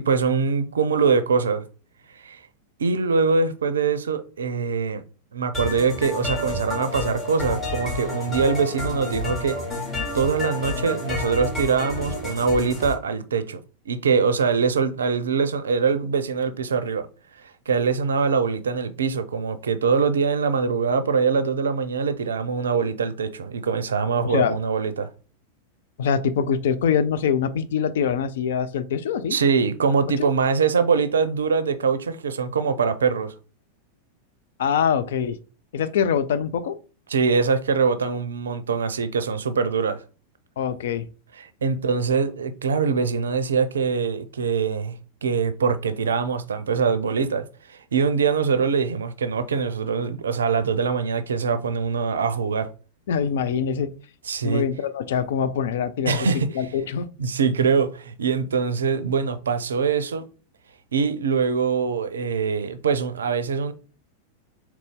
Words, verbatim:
Pues son un cúmulo de cosas. Y luego después de eso, eh, me acordé de que, o sea, comenzaron a pasar cosas, como que un día el vecino nos dijo que todas las noches nosotros tirábamos una bolita al techo y que, o sea, él le sol- a él le son- era el vecino del piso de arriba, que a él le sonaba la bolita en el piso, como que todos los días en la madrugada, por ahí a las dos de la mañana, le tirábamos una bolita al techo y comenzábamos a O jugar con sea, una bolita. o sea, tipo que ustedes cogían, no sé, una piqui y la tiraran así hacia el techo, así. Sí, como Ocho. tipo más esas bolitas duras de caucho que son como para perros. Ah, ok. ¿Esas que rebotan un poco? Sí, esas que rebotan un montón así, que son súper duras. Ok. Entonces, eh, claro, el vecino decía que, que, que por qué tirábamos tanto esas bolitas. Y un día nosotros le dijimos que no, que nosotros, o sea, a las dos de la mañana, ¿quién se va a poner uno a jugar? Ah, imagínese, uno bien Sí, trasnochado como a poner a tirar su piqui al techo. sí creo. Y entonces, bueno, pasó eso. Y luego, eh, pues un- a veces un,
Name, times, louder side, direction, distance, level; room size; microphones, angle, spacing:
voice 1, 0.0-1.6 2.2-2.4 2.8-5.0 5.3-9.6 10.1-13.6 13.9-17.1 17.7-25.1 29.3-33.3 37.1-40.0 41.4-52.7 54.3-54.6 56.1-56.5 57.2-60.2 60.9-63.7, right 5 dB, 70° right, 0.4 m, -23 dB
sound 1, 5.5-12.9, left 2 dB, 25° left, 2.3 m, -30 dB
voice 2, 26.0-29.4 30.2-30.3 34.6-35.4 35.7-36.8 40.6-41.1 53.1-53.9 54.4-56.2 56.5-57.1, left 7 dB, 60° left, 0.4 m, -24 dB
3.9 x 3.0 x 3.6 m
figure-of-eight pair, 90°, 0 cm